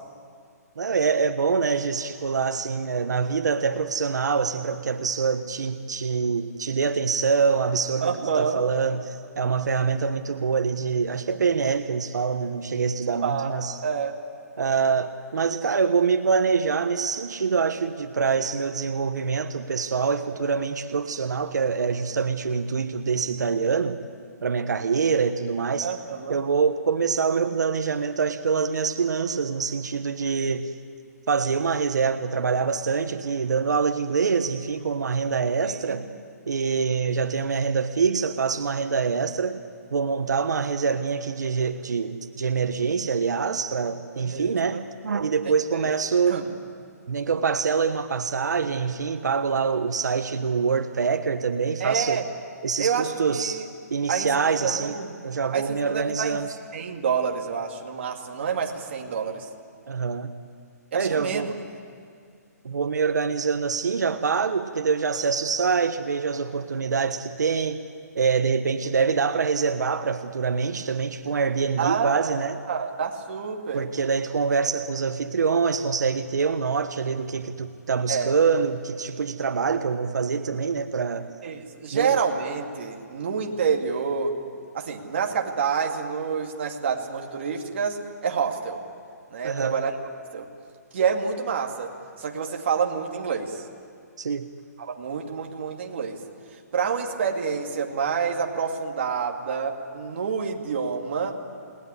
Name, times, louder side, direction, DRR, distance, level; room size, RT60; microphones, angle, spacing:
voice 1, 0.8-13.8 14.6-24.0 24.4-25.9 26.3-30.7 31.3-36.1 36.5-39.6 39.9-46.4 47.1-52.2 52.6-53.6 53.9-54.9 55.2-56.5 59.9-60.3 60.9-61.5 62.6-67.8 68.1-72.6 73.7-81.3 81.9-82.2 89.4-89.8 94.2-94.5, right 5 dB, 90° right, 9 dB, 1.3 m, -25 dB
voice 2, 8.0-8.6 13.2-13.5 13.8-14.1 25.8-26.4 35.6-36.0 44.3-44.8 45.8-45.9 46.3-46.5 51.8-52.3 52.8-53.6 54.1-54.3 54.6-55.2 55.5-56.4 56.7-59.5 60.9-61.6 71.8-73.9 78.1-78.3 81.4-84.3 84.7-88.8 89.3-89.9 90.3-90.5 90.9-91.9 92.2-93.7 94.8-96.2 96.7-101.4, right 6 dB, 40° right, 2 dB, 2.6 m, -28 dB
29.5 x 19.5 x 10.0 m, 2.2 s
hypercardioid pair, 175°, 9 cm